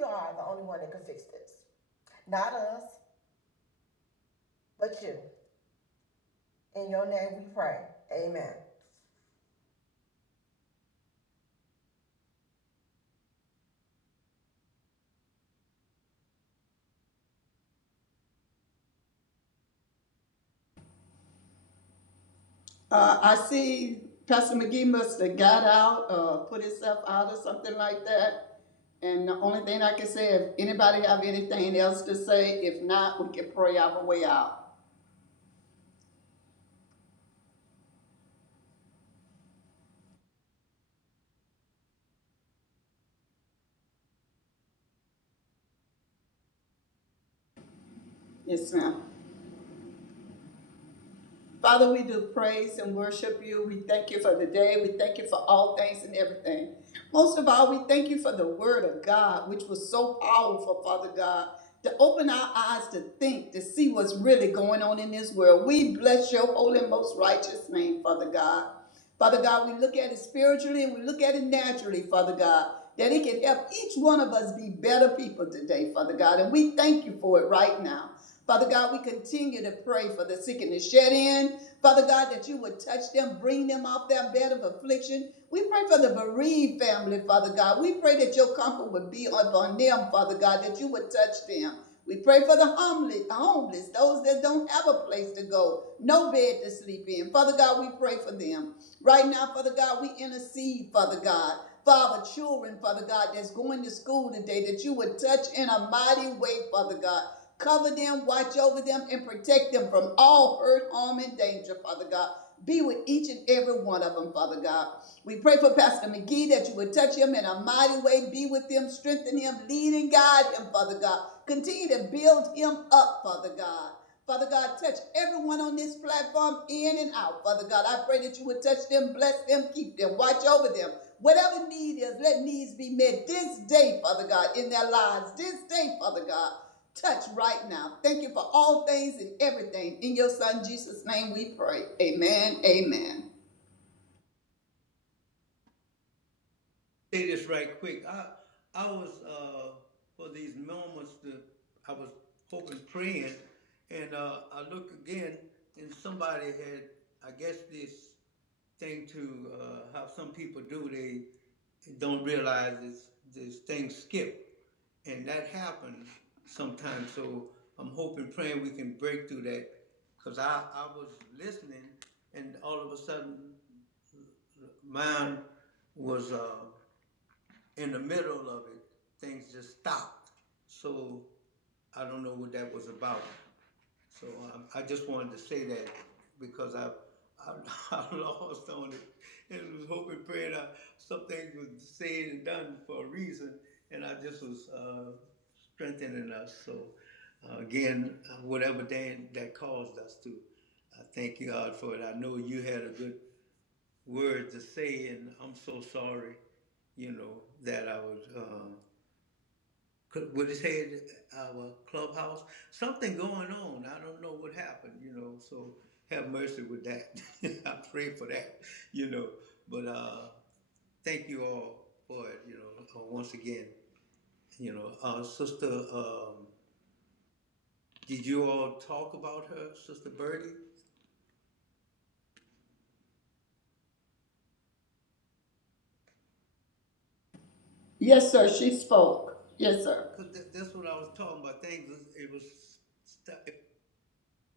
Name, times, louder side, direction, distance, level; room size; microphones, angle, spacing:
voice 1, 0.0-1.4 2.1-2.8 4.8-5.2 6.7-8.6, right 1 dB, 15° left, 2.3 m, -34 dB
voice 2, 22.9-24.0 24.3-28.3 29.0-34.5 48.4-50.4 51.6-56.7 57.1-61.5 61.8-68.6 69.2-72.7 73.0-78.1 78.5-81.5 81.8-91.7 92.1-95.7 96.0-98.7 99.0-101.5 101.9-107.2 107.6-112.3 112.7-114.9 115.2-121.2 121.5-123.9 124.3-130.9 131.2-136.5 137.0-143.2 238.0-239.1 239.6-240.0, left 4 dB, 40° left, 1.5 m, -25 dB
voice 3, 147.1-148.4 148.7-149.8 150.2-151.4 151.8-152.1 152.5-153.5 153.9-155.4 155.7-156.9 157.2-158.1 158.8-161.3 161.8-164.3 165.0-166.2 166.4-169.7 170.2-171.9 172.3-173.8 174.1-175.4 176.0-176.7 177.5-178.8 179.2-180.1 180.7-181.2 181.9-183.5 184.1-186.1 186.4-187.0 187.4-193.6 193.9-195.2 195.8-200.4 200.9-203.2 204.1-206.4 207.0-208.8 210.1-215.8 216.1-220.3 221.0-221.8 222.1-223.7 224.5-226.5 228.1-230.6 240.2-242.8 243.3-243.5, right 2 dB, 50° right, 1.2 m, -38 dB
8.7 x 7.1 x 8.3 m
head